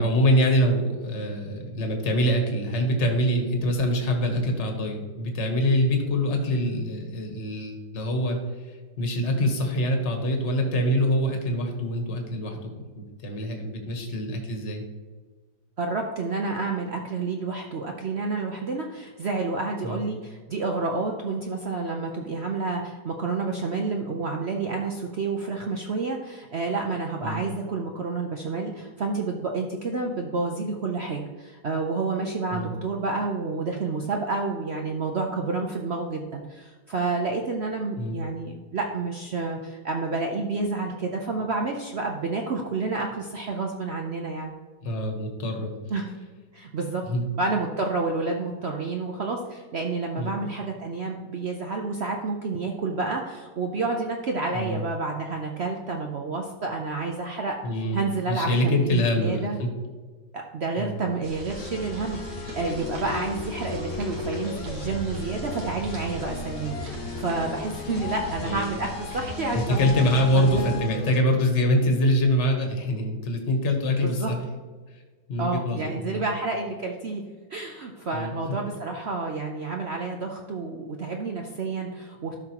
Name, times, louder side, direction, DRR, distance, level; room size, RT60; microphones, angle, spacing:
voice 1, 0.0-8.4 9.0-12.7 12.9-14.8 19.8-20.0 27.2-27.4 32.5-32.7 38.0-38.2 44.8-45.7 47.1-47.2 50.2-50.3 54.5-54.8 57.6-58.0 58.3-59.7 60.8-60.9 68.4-68.7 69.5-74.4 75.3-76.2 78.1-78.3, equal, 40° left, 3 dB, 1.4 m, -24 dB
voice 2, 15.8-44.5 45.9-46.1 46.5-47.0 47.4-57.6 57.9-59.6 60.3-66.8 67.2-71.0 74.0-74.3 75.4-77.2 77.5-82.4, right 3 dB, 80° right, 2 dB, 0.5 m, -29 dB
sound 1, 61.2-70.8, right 3 dB, 60° right, 1.8 m, -38 dB
sound 2, 61.5-71.2, left 9 dB, 70° left, 1.1 m, -37 dB
12.5 x 6.0 x 2.9 m, 1.4 s
omnidirectional pair, 2.0 m